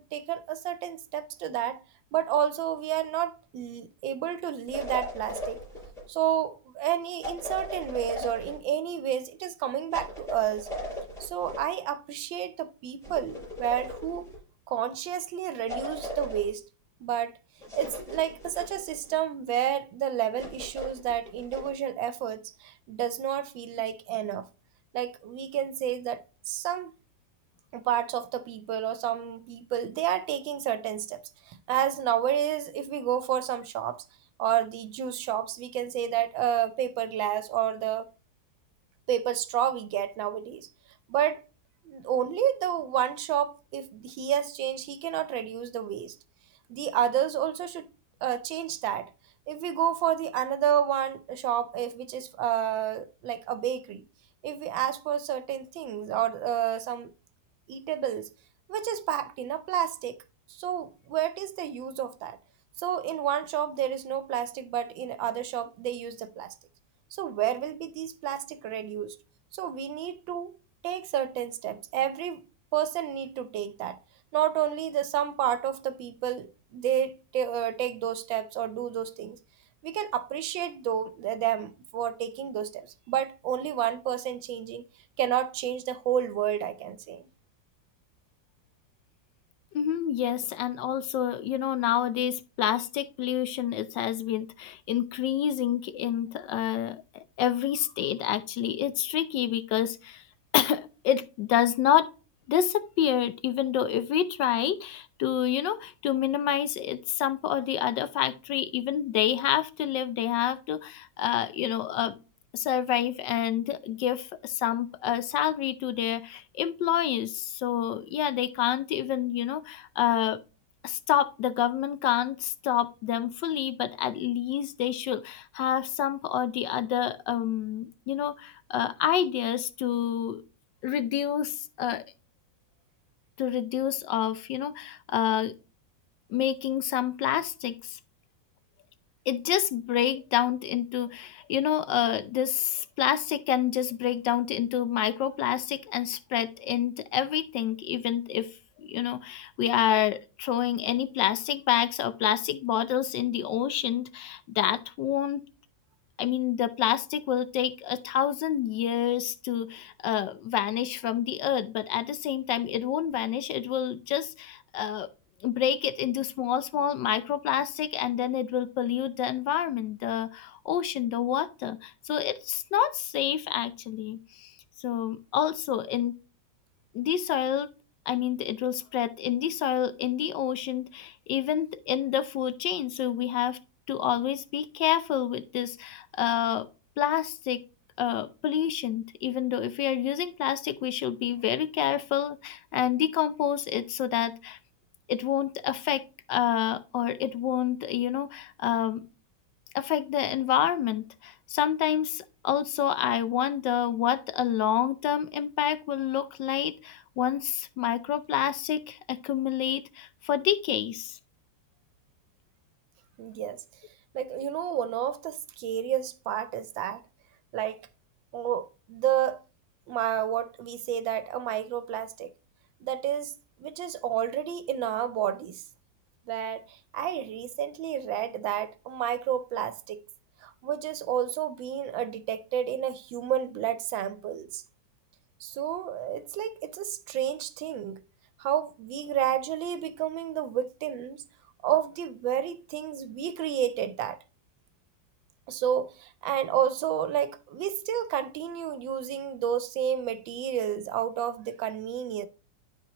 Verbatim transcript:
taken a certain steps to that, but also we are not l- able to leave that plastic. So any in certain ways or in any ways it is coming back to us. So I appreciate the people where who consciously reduce the waste, but it's like such a system where the level issues that individual efforts does not feel like enough. Like we can say that some parts of the people or some people they are taking certain steps, as nowadays if we go for some shops or the juice shops, we can say that uh, paper glass or the paper straw we get nowadays. But only the one shop, if he has changed, he cannot reduce the waste. The others also should uh, change that. If we go for the another one shop, if which is uh, like a bakery, if we ask for certain things or uh, some eatables which is packed in a plastic, so what is the use of that? So in one shop there is no plastic, but in other shop they use the plastic. So where will be these plastic reduced? So we need to take certain steps, every person need to take that. Not only the some part of the people they ta- uh, take those steps or do those things, we can appreciate though them for taking those steps, but only one person changing cannot change the whole world, I can say. Mhm, yes, and also, you know, nowadays plastic pollution it has been increasing in uh, every state. Actually, it's tricky because it does not disappear, even though if we try to, you know, to minimize it, some or the other factory, even they have to live, they have to, uh, you know, uh, survive and give some uh, salary to their employees. So yeah, they can't even, you know, uh, stop, the government can't stop them fully, but at least they should have some or the other um, you know, uh, ideas to reduce uh, to reduce of, you know, uh, making some plastics. It just break down into, you know, uh, this plastic can just break down into microplastic and spread into everything, even if, you know, we are throwing any plastic bags or plastic bottles in the ocean, that won't, I mean, the plastic will take a thousand years to uh, vanish from the earth, but at the same time, it won't vanish. It will just uh, break it into small, small microplastic, and then it will pollute the environment, the ocean, the water. So it's not safe actually. So also in the soil, I mean, it will spread in the soil, in the ocean, even in the food chain. So we have to always be careful with this uh, plastic uh, pollution. Even though if we are using plastic, we should be very careful and decompose it so that it won't affect uh, or it won't, you know, um, affect the environment. Sometimes also I wonder what a long term impact will look like once microplastic accumulate for decades. Yes, like you know, one of the scariest part is that, like, oh, the my what we say that a microplastic, that is which is already in our bodies. Where I recently read that microplastics, which is also being uh, detected in a human blood samples. So it's like it's a strange thing how we gradually becoming the victims of the very things we created that. So and also like we still continue using those same materials out of the convenience,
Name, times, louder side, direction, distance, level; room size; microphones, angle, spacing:
voice 1, 0.0-1.8 2.1-5.6 6.1-10.7 11.2-14.3 14.7-16.6 17.0-17.4 17.7-24.5 24.9-26.9 27.7-34.0 34.4-38.1 39.1-40.7 41.1-41.4 41.9-46.2 46.7-47.9 48.2-49.1 49.5-54.1 54.4-57.1 57.7-58.3 58.7-60.2 60.5-62.4 62.8-66.5 67.1-69.2 69.5-70.6 70.8-72.4 72.7-74.0 74.3-79.4 79.8-84.8 85.2-87.3 213.2-213.6 214.1-217.0 217.5-217.8 218.3-219.4 219.9-222.3 222.8-223.3 223.6-225.6 226.3-230.0 230.4-234.6 235.4-238.0 238.4-241.2 241.6-244.2 245.5-252.3, right 10 dB, 85° right, 1.4 m, -30 dB
sound 1, 4.7-6.1 7.2-8.6 9.9-11.6 13.0-14.4 15.7-16.5 17.6-19.1 20.4-21.7, left 1 dB, ahead, 4.6 m, -37 dB
voice 2, 89.7-97.0 97.4-100.2 100.5-102.1 102.5-112.2 112.5-120.4 120.8-130.4 130.8-132.0 133.4-135.5 136.3-138.0 139.3-148.5 148.8-155.4 156.2-165.1 165.4-174.5 174.8-176.1 176.9-177.7 178.1-183.6 183.9-186.7 187.0-187.6 188.0-194.6 195.1-199.0 199.7-211.2, left 10 dB, 75° left, 1.3 m, -28 dB
12.5 x 4.5 x 2.9 m
omnidirectional pair, 2.0 m